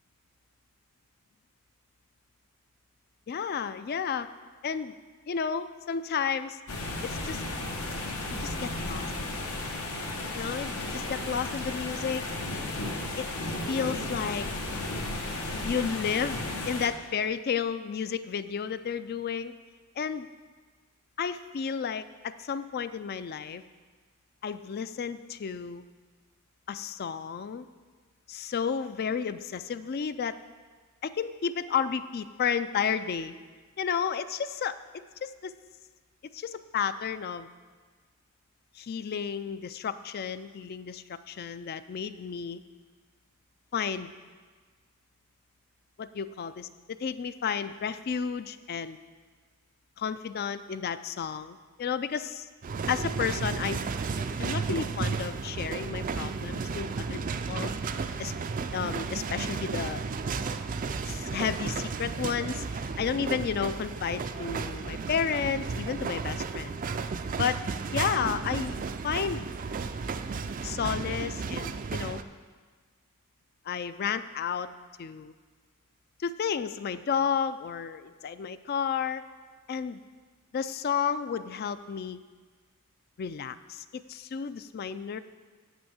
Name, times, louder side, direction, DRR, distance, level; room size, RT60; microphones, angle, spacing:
voice 1, 3.3-4.3 4.6-5.0 5.3-6.6 7.0-7.4 8.3-9.1 9.4-9.6 10.3-12.2 13.2-13.3 13.7-14.5 15.6-19.5 20.0-20.3 21.2-23.6 24.4-25.8 26.7-27.7 28.3-30.4 31.0-33.3 33.8-34.8 35.2-35.5 36.3-37.5 38.8-42.6 43.7-44.1 46.0-49.0 50.0-52.5 52.9-53.8 54.4-57.2 57.5-57.7 58.2-58.3 58.7-60.0 61.1-66.8 67.4-67.6 67.9-68.8 69.0-69.5 70.6-72.2 73.7-74.7 75.0-75.3 76.2-79.2 79.7-80.0 80.5-82.2 83.2-85.2, left 7 dB, 45° left, 13 dB, 0.3 m, -32 dB
sound 1, 6.7-16.9, left 2 dB, 85° left, 1.3 m, -34 dB
sound 2, 52.6-72.2, right 4 dB, 40° right, 0.4 m, -33 dB
8.0 x 6.2 x 7.0 m, 1.5 s
head